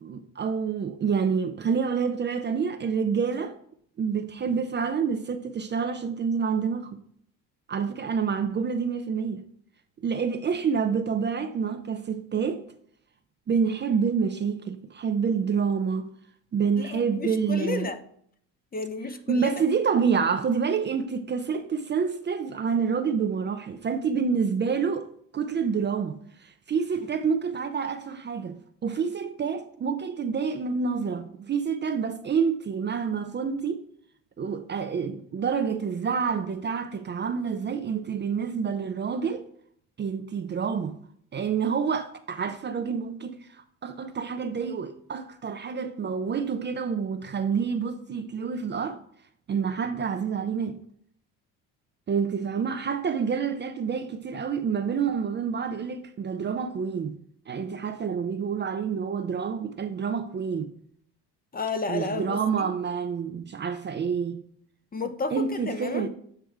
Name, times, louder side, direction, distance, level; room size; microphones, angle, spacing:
voice 1, 0.0-3.6 4.0-6.9 7.7-9.4 10.0-12.6 13.5-16.1 16.5-17.9 19.3-33.8 34.4-39.4 40.0-40.9 41.3-49.0 49.5-50.8 52.1-57.2 57.5-60.7 61.9-64.4 65.3-66.1, right 6 dB, 30° right, 0.5 m, -28 dB
voice 2, 16.8-18.0 18.7-19.6 27.0-27.1 61.5-62.7 64.9-66.1, left 3 dB, 25° left, 0.6 m, -32 dB
7.9 x 3.4 x 4.6 m
supercardioid pair, 90°, 38 cm